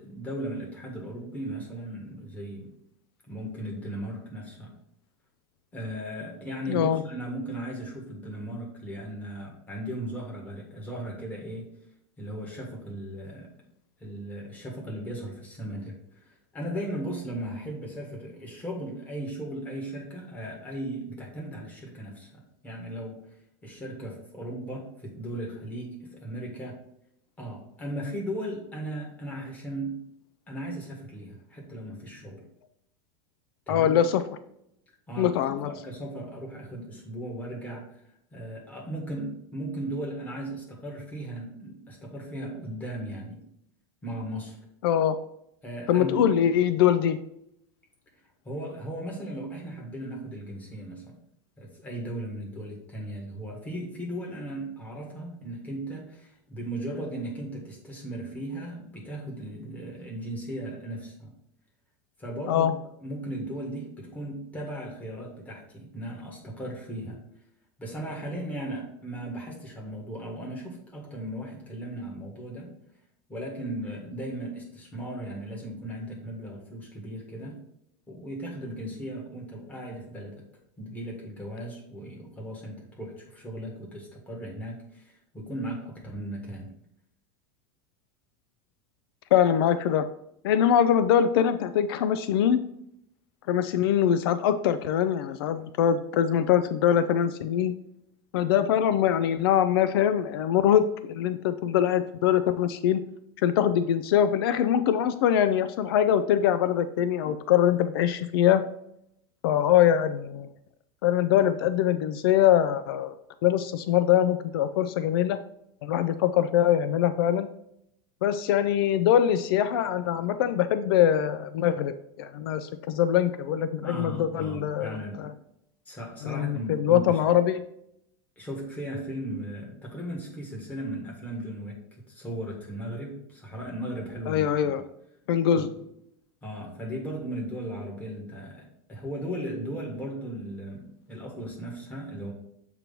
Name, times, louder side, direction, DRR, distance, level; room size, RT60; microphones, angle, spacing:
voice 1, 0.0-2.7 3.3-4.7 5.7-11.7 12.2-13.5 14.0-23.2 23.6-26.8 27.4-30.0 30.5-32.4 33.7-34.0 35.1-35.3 35.6-38.0 38.3-43.4 44.0-44.6 45.6-46.3 48.4-51.1 51.6-61.3 62.2-62.7 63.0-67.2 67.8-72.7 73.3-77.6 78.1-80.4 80.8-86.7 123.8-125.3 125.8-127.2 128.4-131.8 132.1-134.8 135.5-135.7 136.4-142.3, right 1 dB, 10° left, -2 dB, 1.6 m, -37 dB
voice 2, 6.7-7.0 33.7-34.2 35.2-35.7 44.8-45.2 45.9-47.2 62.5-62.7 89.3-90.1 90.4-92.6 93.5-97.7 98.3-103.0 103.4-108.6 109.4-110.5 111.0-113.1 113.4-115.4 115.8-117.5 118.2-125.3 126.2-127.6 134.3-134.8 135.3-135.7, left 10 dB, 75° left, 12 dB, 0.4 m, -23 dB
7.4 x 3.0 x 5.2 m, 0.74 s
supercardioid pair, 165°, 12 cm